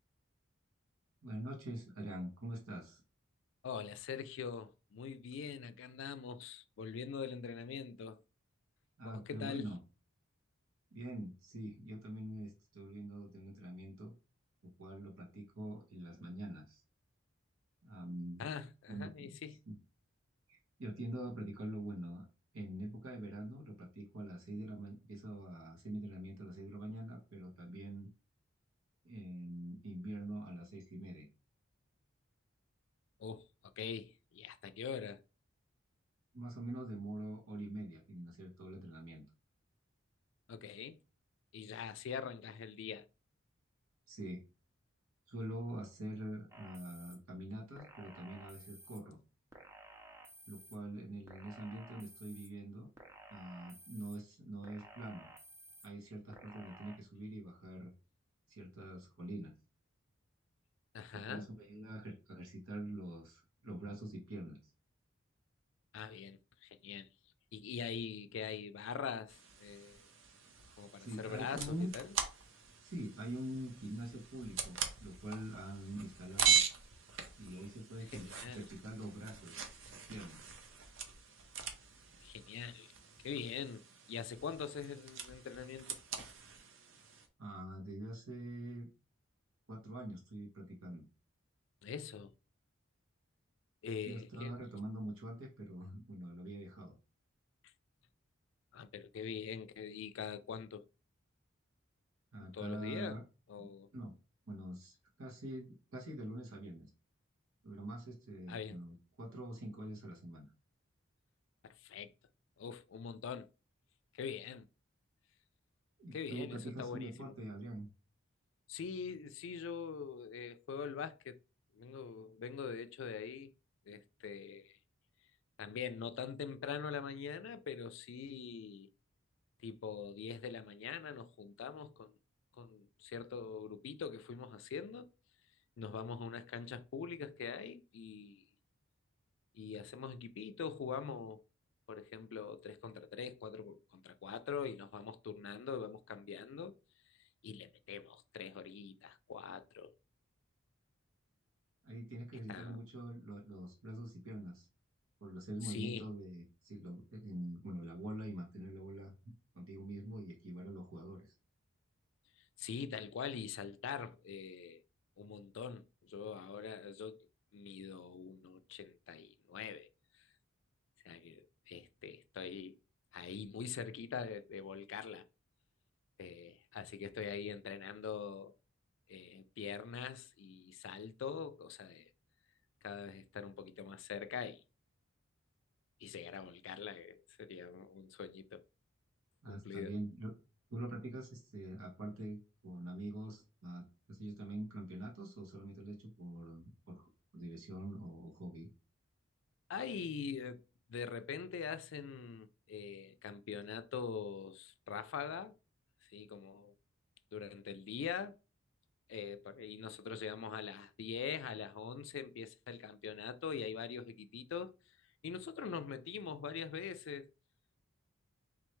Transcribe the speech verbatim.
Buenas noches, Adrián, ¿cómo estás? Hola Sergio, muy bien, acá andamos, volviendo del entrenamiento. ¿Vos Ah, qué qué tal? bueno. Bien, sí, yo también estoy viendo de un entrenamiento, lo cual lo practico en las mañanas. Am, Ah, ajá, bueno, y sí. yo tiendo a practicarlo, bueno, en época de verano lo practico a las seis de la mañana, empiezo a hacer mi entrenamiento a las seis de la mañana, pero también en invierno a las seis y media. Uh, ok, ¿y hasta qué hora? Más o menos demoro hora y media en hacer todo el entrenamiento. Ok, y ya así arrancás el día. Sí, suelo hacer ah, caminatas, pero también a veces corro, lo cual en el, en ese ambiente donde estoy viviendo ah, no es, no es plano. Hay ciertas partes donde tiene que subir y bajar ciertas colinas, lo cual eso Ajá, me ayuda a ejer- a ejercitar los, los brazos y piernas. ah, bien, genial. ¿Y, y ahí qué hay? ¿Barras? Eh, como para Sí, hacer hay brazos y un, tal. sí, hay un gimnasio público, lo cual han instalado y ahí se puede ejer- Genial, ejercitar los brazos y piernas. genial, qué bien. ¿Y hace cuánto haces el entrenamiento? Ah, desde hace cuatro años estoy practicando. Eso, Yo eh, estaba que retomando mucho antes, pero bueno, lo había dejado. Ah, pero qué bien. qué- ¿Y cada cuánto? A ¿Todos los días? cada, O... no, bueno, s- casi, casi de lunes a viernes. Lo más, Ah, este, bien. bueno, cuatro o cinco veces a la semana. Perfecto. Uf, un montón. Qué bien. ¿Y Qué tú bien, eso está practicas un buenísimo. deporte, Adrián? Sí, sí, yo eh, juego al básquet. Vengo, vengo de hecho de ahí. Este, también no tan temprano a la mañana, pero sí tipo diez de la mañana nos juntamos con, con cierto grupito que fuimos haciendo. Nos vamos a unas canchas públicas que hay y y hacemos equipitos, jugamos, por ejemplo, tres contra tres, cuatro contra cuatro y nos vamos turnando, vamos cambiando y le metemos tres horitas, cuatro. Ahí tienes que ejercitar Está, mucho lo- los brazos y piernas, por hacer el movimiento sí, de, sí, lo- en- bueno, la bola y mantener la bola contigo mismo y esquivar a los jugadores. sí, tal cual, y saltar eh, un montón. Yo ahora, yo mido un ochenta y nueve, o sea que este, estoy ahí muy cerquita de, de volcarla. Eh, así que estoy ahí entrenando eh, piernas y salto, cosa de cada vez estar un poquito más cerca y, y llegar a volcarla, que sería un, un sueñito Ah, está cumplido. bien. Lo- ¿Tú lo practicas este, aparte con amigos, ah, has hecho también campeonatos o solamente lo has hecho por, por, por diversión o hobby? Hay, eh, de repente hacen eh, campeonatos ráfaga, así como durante el día. Eh, por ahí nosotros llegamos a las diez, a las once empieza el campeonato y hay varios equipitos. Y nosotros nos metimos varias veces.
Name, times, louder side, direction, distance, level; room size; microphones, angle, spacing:
voice 1, 1.2-3.0 9.0-9.8 10.9-14.1 14.6-16.8 17.8-18.5 18.9-19.4 19.7-19.8 20.5-22.2 22.5-28.1 29.0-31.3 36.3-39.2 44.1-44.4 45.3-49.2 50.5-52.9 53.3-55.3 55.8-57.9 58.5-59.5 61.1-64.6 71.0-71.9 72.8-76.6 77.4-79.7 80.1-80.4 87.4-88.9 89.7-91.0 94.0-96.9 102.3-103.2 103.6-104.1 104.5-106.9 107.6-110.5 116.0-117.9 151.8-154.7 155.2-159.1 159.5-161.3 189.4-190.3 190.7-198.7, right 1 dB, 85° right, 1.1 m, -45 dB
voice 2, 3.6-8.2 9.0-9.7 18.4-19.6 33.2-35.2 40.5-41.0 41.5-43.1 60.9-61.5 65.9-67.1 67.5-70.1 70.8-72.2 78.1-78.7 82.2-82.9 83.2-86.0 91.8-92.3 93.8-94.5 97.6-97.7 98.7-100.9 102.4-103.2 103.5-103.9 108.5-108.8 111.6-112.1 112.6-113.5 114.1-114.7 116.1-117.3 118.7-121.4 121.7-123.5 123.9-124.8 125.6-128.9 129.6-132.1 132.6-135.1 135.8-138.4 139.5-141.4 141.9-146.7 147.4-149.9 152.5-152.8 155.6-156.1 162.6-164.8 165.2-167.3 167.5-169.9 170.2-170.3 171.0-172.8 173.1-175.3 176.2-178.5 179.1-182.1 182.8-184.6 186.0-188.6 189.5-189.9 199.7-200.6 200.9-205.6 206.0-206.7 207.3-208.3 209.1-215.0 215.2-217.3, left 6 dB, 65° left, 0.3 m, -44 dB
sound 1, 46.5-47.2 47.8-49.0 49.5-50.8 51.3-52.5 53.0-54.2 54.6-55.9 56.3-57.0, right 2 dB, 15° right, 0.5 m, -55 dB
sound 2, 69.3-87.3, right 7 dB, 65° right, 0.7 m, -40 dB
3.8 x 3.2 x 3.1 m
head